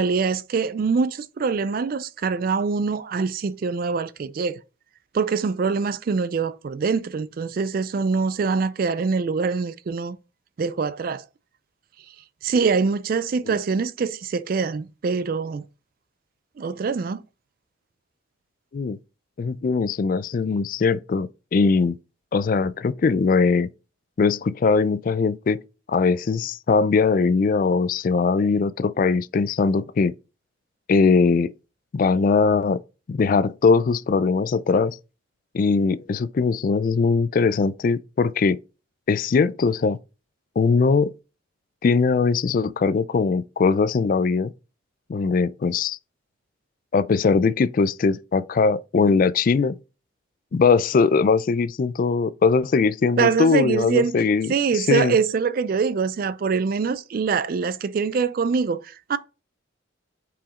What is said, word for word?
La realidad es que muchos problemas los carga uno al sitio nuevo al que llega, porque son problemas que uno lleva por dentro, entonces eso no se van a quedar en el lugar en el que uno dejó atrás. Sí, hay muchas situaciones que sí se quedan, pero otras no. Mm, Eso que mencionaste es muy cierto. Y, o sea, creo que lo he, lo he escuchado y mucha gente a veces cambia de vida o se va a vivir a otro país pensando que eh, van a dejar todos sus problemas atrás. Y eso que mencionas es muy interesante porque es cierto, o sea, uno tiene a veces o carga con cosas en la vida donde pues a pesar de que tú estés acá o en la China, vas, a- vas a seguir siendo, vas a seguir siendo Vas a tú y seguir vas a siendo, seguir, sí, eso, sí, eso es lo que yo digo, o sea, por el menos la- las que tienen que ver conmigo.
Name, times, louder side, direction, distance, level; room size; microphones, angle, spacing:
voice 1, 0.0-4.6 5.1-10.2 10.6-11.2 12.4-15.6 16.6-17.2 53.2-54.2 54.5-59.2, right 5 dB, 45° right, 0.3 m, -24 dB
voice 2, 19.4-22.0 22.3-23.7 24.2-25.6 25.9-30.1 30.9-31.5 31.9-32.8 33.1-35.0 35.5-38.6 39.1-40.0 40.6-41.1 41.8-44.5 45.1-46.0 46.9-49.8 50.5-54.5 54.7-55.2, left 4 dB, 45° left, 0.3 m, -20 dB
5.7 x 4.9 x 3.6 m
head